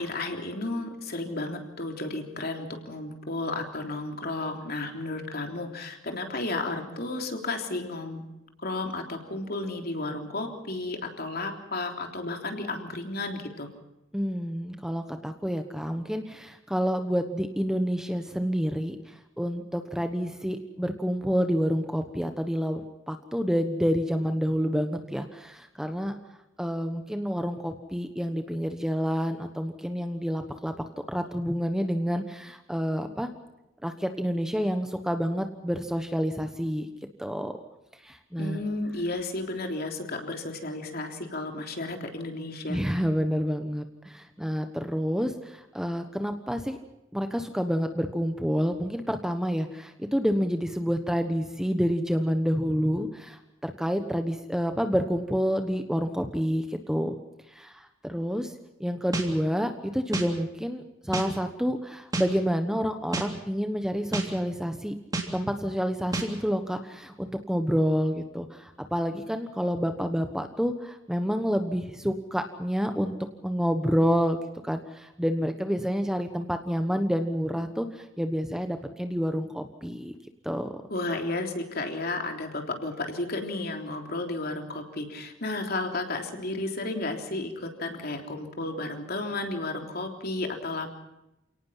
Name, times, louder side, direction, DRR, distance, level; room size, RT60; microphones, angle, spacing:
voice 1, 0.0-8.2 8.6-13.7 38.4-42.8 80.9-90.9, left 2 dB, 50° left, 4 dB, 3.5 m, -33 dB
voice 2, 14.1-22.8 23.1-26.1 26.6-30.7 31.1-33.3 33.8-36.9 37.2-37.5 38.0-38.6 42.7-46.8 47.1-57.1 57.5-58.5 58.8-64.9 65.3-73.1 73.4-74.4 74.6-80.1 80.4-80.7, equal, 5° right, 7 dB, 1.2 m, -28 dB
sound 1, 59.1-59.3 60.1-60.3 61.1-61.3 62.1-62.3 63.1-63.3 64.1-64.3 65.1-65.3 66.1-66.3, right 2 dB, 20° right, 3.3 m, -29 dB
29.0 x 18.5 x 5.8 m, 0.91 s
head